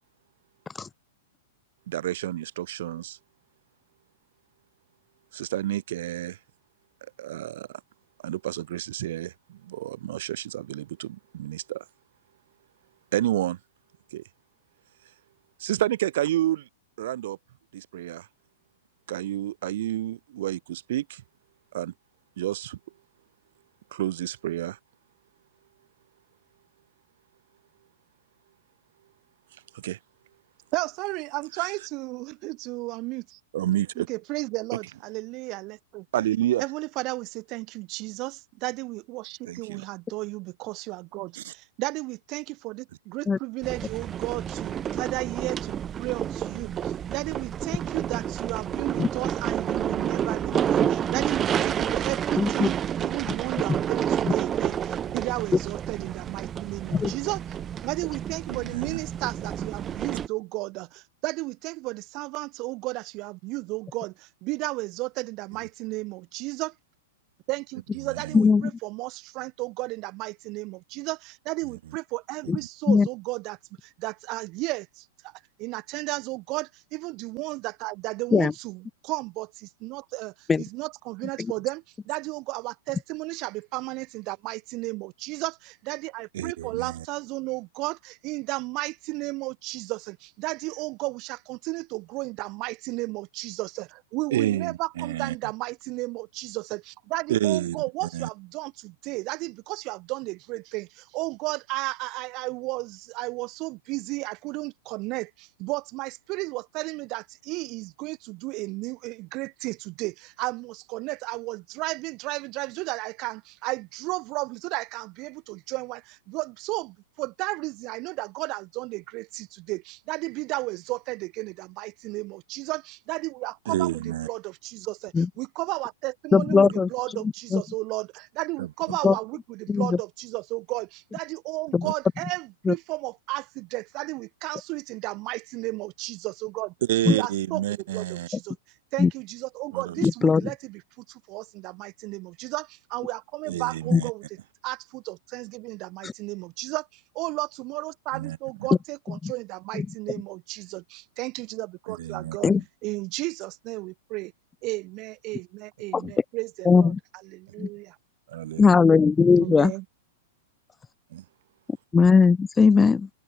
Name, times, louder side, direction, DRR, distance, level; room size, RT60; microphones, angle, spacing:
voice 1, 1.9-3.2 5.3-6.4 7.2-7.7 8.2-11.8 13.1-13.6 14.1-14.2 15.6-16.7 17.0-17.4 17.7-18.3 19.1-21.2 21.7-21.9 22.4-22.8 23.9-24.8 29.8-30.0 33.5-34.1 36.1-36.6 39.4-39.8 41.4-41.5 58.5-59.0 68.1-68.4 86.3-87.0 94.3-95.4 97.3-97.8 98.1-98.3 123.7-124.3 126.6-126.7 128.6-128.7 131.8-131.9 136.9-138.3 139.7-140.0 143.5-144.1 148.1-148.4 151.9-152.5 158.3-158.8 161.1-161.2, right 13 dB, 65° right, 2.5 m, -29 dB
voice 2, 30.7-33.4 34.0-36.1 36.6-57.6 57.8-66.7 67.5-136.7 137.1-137.6 137.9-138.5 138.9-144.2 144.6-152.6 152.8-154.3 154.6-156.9 157.3-158.0 159.4-159.8, right 23 dB, 40° right, 7.9 m, -33 dB
sound 1, 43.6-60.3, right 9 dB, 25° right, 5.2 m, -29 dB
voice 3, 52.4-52.7 56.9-57.1 68.3-68.7 72.5-72.6 72.9-73.1 78.3-78.5 80.5-80.6 81.4-81.5 125.1-125.3 126.3-127.2 127.5-127.6 129.0-129.2 129.7-130.0 131.7-131.9 132.6-132.7 137.0-137.1 139.0-139.1 140.0-140.5 143.9-144.0 146.0-146.1 149.2-149.3 149.7-149.9 152.4-152.6 155.9-156.1 156.6-157.0 157.6-157.7 158.6-159.7 161.9-163.1, left 5 dB, 15° left, 5.0 m, -19 dB
open air
hypercardioid pair, 120°, 0 cm